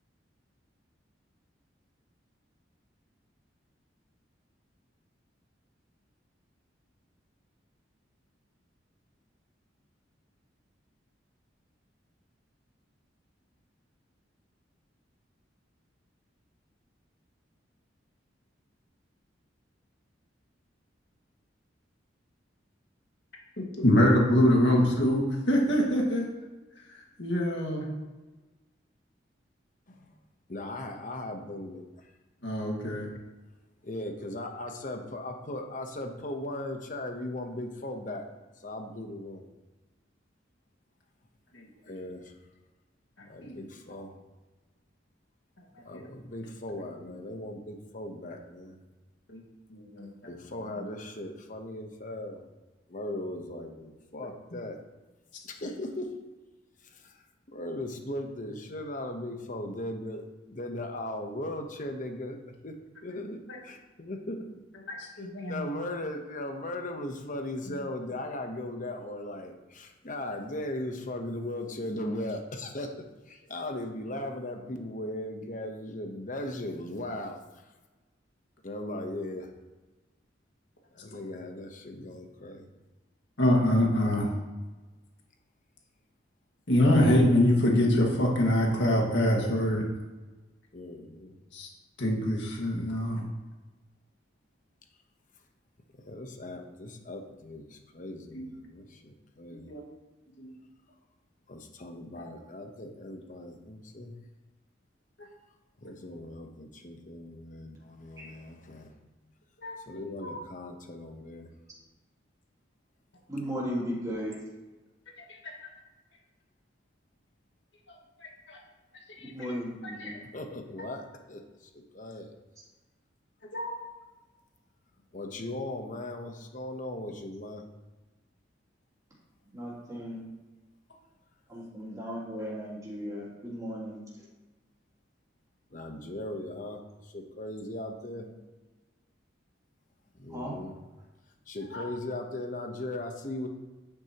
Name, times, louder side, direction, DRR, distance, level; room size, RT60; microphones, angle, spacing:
voice 1, 23.6-26.3 27.2-27.9 32.4-33.1 43.4-43.6 49.3-49.4 49.7-50.1 63.5-63.6 64.9-65.7 67.7-67.8 83.4-84.3 86.7-89.8 91.5-91.7 92.0-93.2 98.3-98.4 99.7-99.8 100.4-100.5 109.6-110.4 118.2-118.6 119.1-119.3 119.8-120.2 123.5-123.7 141.7-141.8, left 1 dB, 70° left, -1 dB, 1.9 m, -25 dB
voice 2, 30.5-31.8 33.8-38.3 38.6-39.4 41.8-42.3 43.2-44.1 45.8-48.8 50.3-52.4 52.9-54.8 55.4-56.1 56.8-62.4 62.6-62.7 63.0-64.4 65.2-72.9 73.3-77.6 78.6-79.5 80.9-82.7 90.7-91.3 96.1-99.7 101.5-104.2 105.8-108.9 109.9-111.5 120.3-122.3 125.1-127.7 135.7-138.2 140.1-140.7 141.5-143.5, left 1 dB, 45° left, 4 dB, 1.0 m, -38 dB
voice 3, 113.3-114.3 119.3-120.2 129.5-130.2 131.5-134.2 138.2-138.3 140.3-140.6, equal, 20° right, -6 dB, 2.7 m, -36 dB
9.5 x 8.4 x 3.0 m, 1.2 s
head